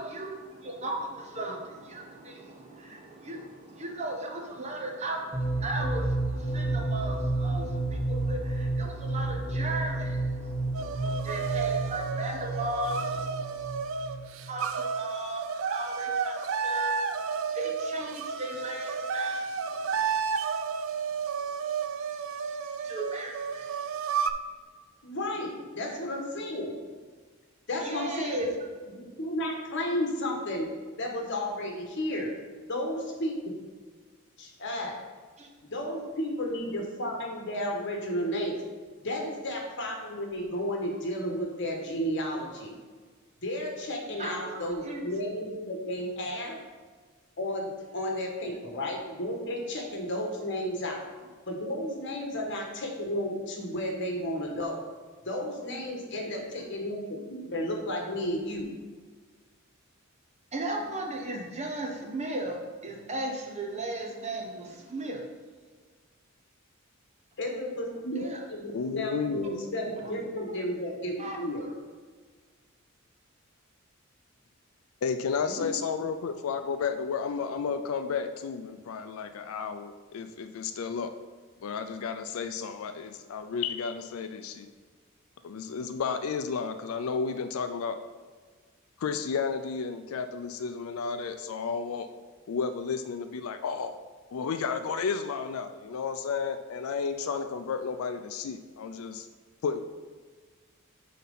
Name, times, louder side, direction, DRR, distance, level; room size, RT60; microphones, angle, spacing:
voice 1, 0.0-13.6 14.4-16.9 17.5-19.5 19.9-20.0 22.8-23.7 25.9-26.0 27.8-28.5 35.4-35.5 44.2-45.1 56.3-56.7 60.5-65.2 68.2-68.4 68.8-68.9 69.3-69.5 69.9-70.2 71.2-71.4, right 2 dB, 35° right, 1 dB, 1.0 m, -36 dB
sound 1, 5.3-15.0, right 2 dB, 20° left, 0.7 m, -31 dB
sound 2, 10.7-24.3, right 6 dB, 70° right, 0.4 m, -32 dB
voice 2, 25.0-26.8 27.7-28.5 28.9-30.7 31.0-32.3 32.7-33.5 34.4-35.0 35.7-38.6 39.0-42.7 43.4-46.6 47.4-51.0 51.5-54.8 55.2-58.7 67.4-71.6 75.5-75.7 76.0-76.1, left 1 dB, 60° left, 0 dB, 1.3 m, -33 dB
voice 3, 68.7-69.5 75.0-81.1 81.6-84.7 85.4-88.0 89.0-92.1 92.5-94.0 94.3-99.3 99.6-99.8, left 5 dB, 80° left, 9 dB, 0.4 m, -32 dB
5.8 x 4.2 x 5.4 m, 1.5 s
head